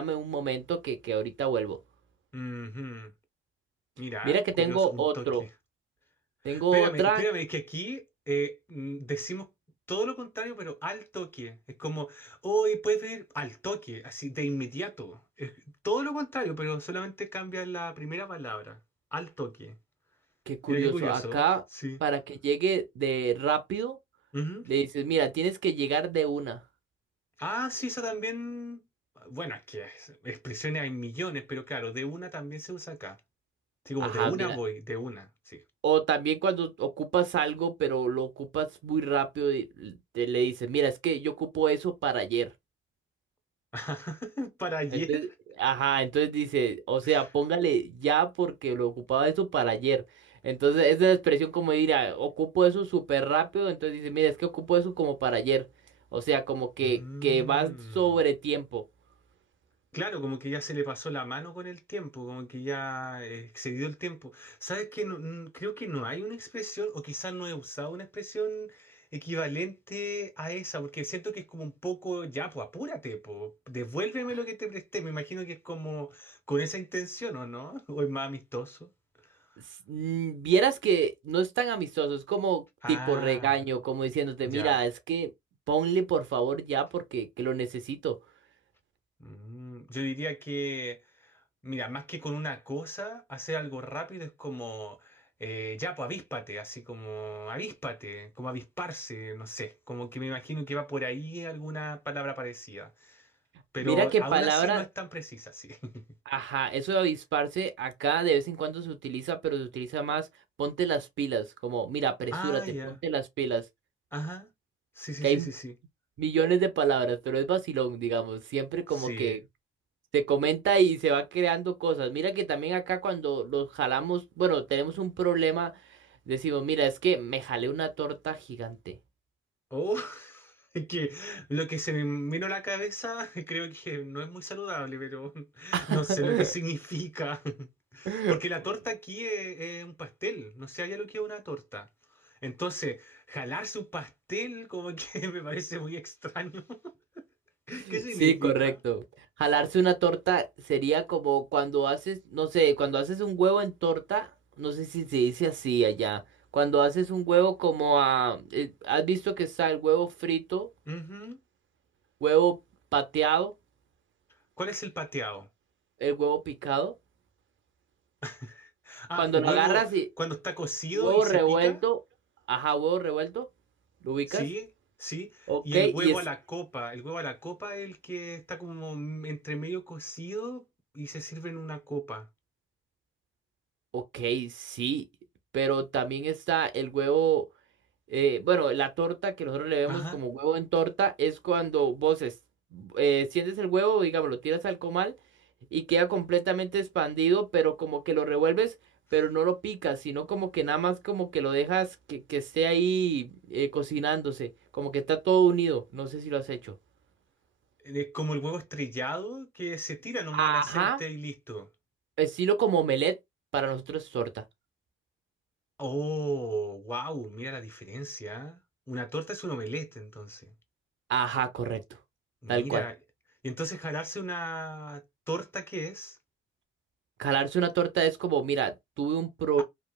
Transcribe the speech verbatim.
Dame un momento que, que ahorita vuelvo. Uh-huh. Mira, Mira que tengo otro. Toque. Tengo espérame, otra. Espérame, que aquí eh, decimos todo lo contrario, pero al toque. Es como, hoy oh, puedes ver al toque, así de inmediato. Es todo lo contrario, pero solamente cambia la primera palabra. Al toque. Qué curioso. Qué curioso. Acá, sí. Para que llegue de rápido, uh-huh. le dices, mira, tienes que llegar de una. Ah, sí, eso también. Bueno, es que expresiones hay millones, pero claro, de una también se usa acá. Sí, como Ajá, de una mira. voy, de una, sí. O también cuando ocupas algo, pero lo ocupas muy rápido, y te le dices, mira, es que yo ocupo eso para ayer. ¿Para ayer? Entonces, ajá, entonces dice, o sea, póngale ya porque lo ocupaba eso para ayer. Entonces, esa es la expresión como dirá, ocupo eso súper rápido, entonces dice, mira, es que ocupo eso como para ayer. O sea, como que, mm. que vas sobre tiempo. Claro, como que ya se le pasó la mano con el tiempo, como que ya excedió el tiempo. ¿Sabes qué? No, creo que no hay una expresión, o quizás no he usado una expresión equivalente a esa, porque siento que es como un poco, ya, pues apúrate, pues, devuélveme lo que te presté. Me imagino que es como con esa intención, ¿o no? ¿O es más amistoso? Vieras que no es tan amistoso, es como tipo ah, regaño, como diciéndote, mira, ya. es que ponle por favor ya porque que lo necesito. Yo diría que, mira, más que con una cosa, hacer algo rápido es como, eh, ya, pues avíspate, así como avíspate, como avisparse, no sé, como que me imagino que va por ahí alguna palabra parecida. Pero mira que palabra no es tan precisa, sí. Ajá, eso de avisparse acá de vez en cuando se utiliza, pero se utiliza más, ponte las pilas, como, mira, apresúrate, ah, yeah. ponte las pilas. Ajá, sí, sí, sí, sí, sí. Millones de palabras, pero es vacilón, digamos, siempre como sí. que se comenta y se va creando cosas. Mira que también acá cuando los jalamos, bueno, tenemos un problema, decimos, mira, es que me jalé una torta gigante. Oh, es que lo que se me vino a la cabeza, creo que no es muy saludable, pero no sé lo que significa. Porque la torta aquí es, es un pastel, no sé allá lo que es una torta. Entonces, jalarse un pastel como que me parece muy extraño. ¿Qué significa? Sí, correcto. Jalarse una torta sería como cuando haces, no sé, cuando haces un huevo en torta, no sé si se dice así allá. Cuando haces un huevo como a... Eh, ¿has visto que está el huevo frito? Uh-huh. Huevo pateado. ¿Cuál es el pateado? El huevo picado. ah, cuando lo huevo, agarras y... Cuando está cocido huevo y se revuelto. Pica. Ajá, huevo revuelto. ¿Lo ubicas? Sí. Sí, okay, y el huevo y es... a la copa, el huevo a la copa es el que está como entre medio cocido y se sirve en una copa. Ok, sí, pero también está el huevo, eh, bueno, la torta que nosotros le vemos Ajá. como huevo en torta es cuando vos es, eh, sientes el huevo, digamos, lo tiras al comal y queda completamente expandido, pero como que lo revuelves, pero no lo picas, sino como que nada más como que lo dejas que, que esté ahí eh, cocinándose, como que está todo unido, no sé si lo has hecho. Es como el huevo estrellado que se tira nomás al aceite y listo. Estilo como omelette, para nosotros es torta. Oh, wow, mira la diferencia. Una torta es un omelette, entonces. Ajá, correcto, tal mira, cual. Y entonces jalarse una torta, ¿qué es? Jalarse una torta es como, mira, tuve un problema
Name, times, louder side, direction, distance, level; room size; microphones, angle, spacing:
voice 1, 0.0-1.8 4.2-5.4 6.4-7.2 20.5-21.6 22.0-24.0 24.7-26.6 34.0-34.6 35.8-42.5 44.9-45.3 45.6-50.0 50.4-55.7 56.1-58.8 79.9-85.3 85.7-88.2 103.8-104.8 106.3-110.3 110.6-113.6 115.2-115.5 116.2-119.4 120.1-125.7 126.3-129.0 135.7-136.5 138.1-138.4 147.8-149.0 149.4-154.3 154.6-156.2 156.5-160.7 162.2-162.6 162.9-163.5 166.0-166.9 169.2-170.1 170.9-172.0 172.5-173.5 174.0-174.4 175.5-176.2 183.9-185.0 185.5-187.4 188.1-192.3 192.7-195.1 195.7-198.7 199.1-206.7 210.3-211.0 212.2-213.1 213.5-214.4 221.1-221.8 222.5-222.8 227.2-229.6, right 7 dB, 70° right, 0.5 m, -27 dB
voice 2, 2.3-3.1 4.0-5.5 6.4-9.5 9.9-15.6 15.8-18.8 19.1-19.7 20.7-21.4 21.7-22.0 24.3-24.7 27.4-28.8 29.2-33.2 33.8-35.6 43.7-45.3 47.0-47.3 56.8-58.2 59.9-78.9 82.8-83.6 84.4-84.8 89.2-103.3 103.7-105.9 112.3-113.0 114.1-114.5 114.9-115.7 118.9-119.4 129.7-141.9 142.2-146.8 147.7-148.8 160.9-161.4 164.6-165.5 168.2-169.8 170.2-171.8 174.3-174.7 175.0-180.6 180.9-182.3 189.9-190.2 207.8-211.7 215.8-218.6 218.9-220.4 222.4-222.9 223.4-225.0 225.3-226.2, right 1 dB, 10° left, 0.8 m, -35 dB
3.1 x 2.2 x 2.2 m
supercardioid pair, 55°, 21 cm